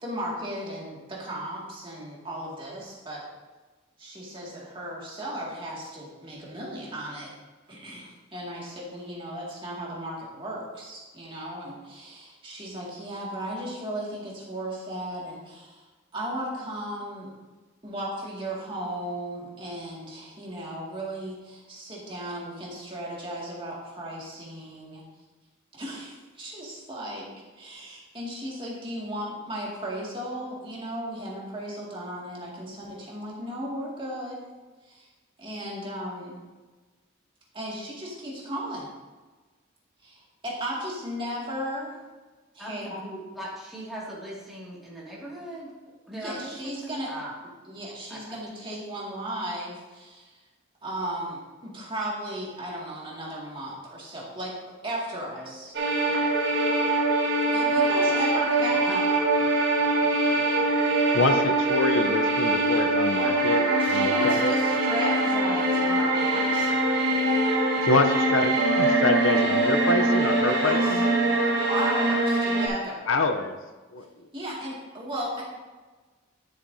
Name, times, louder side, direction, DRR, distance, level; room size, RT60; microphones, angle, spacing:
voice 1, 0.0-3.2 4.0-7.3 7.7-15.9 16.1-17.3 17.8-25.0 25.7-27.3 27.6-34.4 34.8-35.1 35.4-36.4 37.5-38.9 40.0-42.0 42.5-43.1 46.1-47.1 47.7-50.3 50.8-54.5 54.8-55.7 57.5-59.1 63.8-66.9 70.5-71.0 71.5-73.1 74.3-75.4, right 1 dB, 25° right, -5 dB, 2.0 m, -35 dB
voice 2, 42.6-45.7 46.1-47.3 48.1-48.6 55.3-55.6 56.1-56.5 57.6-58.3 58.9-59.0 59.4-59.6 60.2-60.4, right 1 dB, ahead, -7 dB, 2.1 m, -40 dB
sound 1, 55.7-72.7, right 2 dB, 60° right, 1.5 m, -23 dB
voice 3, 61.1-64.6 67.8-71.0 73.1-73.5 73.9-74.0, left 3 dB, 85° left, 7 dB, 0.6 m, -26 dB
11.0 x 6.4 x 2.7 m, 1.3 s
head